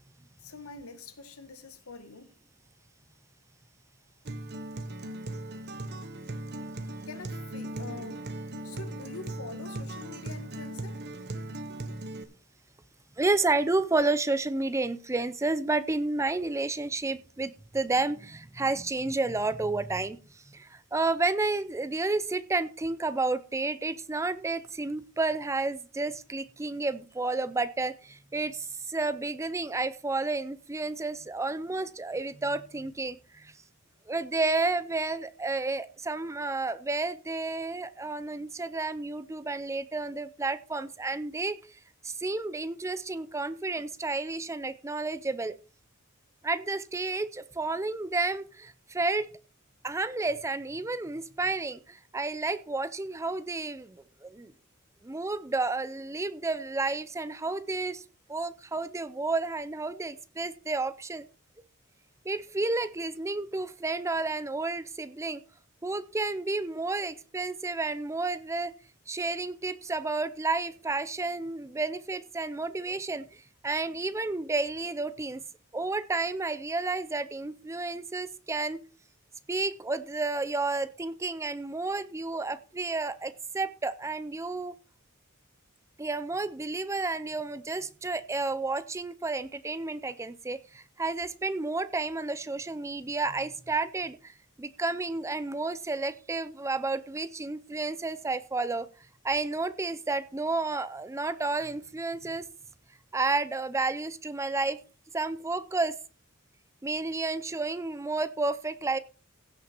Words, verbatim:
So my next question, this is for you. Can I fa- uh, so do you follow social media influencer? Yes, I do follow social media influencers, but in my relationship with them has changed a lot over time. Uh, when I really sit and think about it, it's not as simple as just clicking a follow button. It's uh, beginning. I follow influencers almost without thinking. Uh, there were uh, some uh, where they on Instagram, YouTube, and later on the platforms, and they seemed interesting, confident, stylish, and acknowledgeable. At the stage, following them felt harmless and even inspiring. I like watching how they moved, uh, lived their lives, and how they spoke, how they wore, and how they expressed their options. It feels like listening to a friend or an old sibling who can be more expensive and more uh, sharing tips about life, fashion, benefits, and motivation, and even daily routines. Over time, I realized that influencers can speak with uh, your thinking, and more you appear, accept, and you yeah, more believer, and you're just uh, uh, watching for entertainment, I can say. As I spent more time on the social media, I started becoming and more selective about which influencers I follow. I noticed that no, uh, not all influencers add uh, values to my life. Some focus mainly on showing more perfect life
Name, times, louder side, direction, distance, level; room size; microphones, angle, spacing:
voice 1, 0.4-2.3 7.1-8.3 8.6-11.0, left 4 dB, 85° left, 1.6 m, -44 dB
Acoustic guitar, 4.2-12.2, right 1 dB, 50° right, 1.1 m, -38 dB
voice 2, 13.2-33.5 34.1-45.5 46.4-49.3 49.8-54.5 55.0-58.0 58.3-61.3 62.2-65.4 65.8-68.7 69.1-75.4 75.7-78.8 79.5-84.7 86.0-98.9 99.2-102.5 103.1-104.8 105.1-106.0 106.8-109.0, right 3 dB, 15° right, 0.5 m, -31 dB
16.0 x 6.1 x 4.4 m
head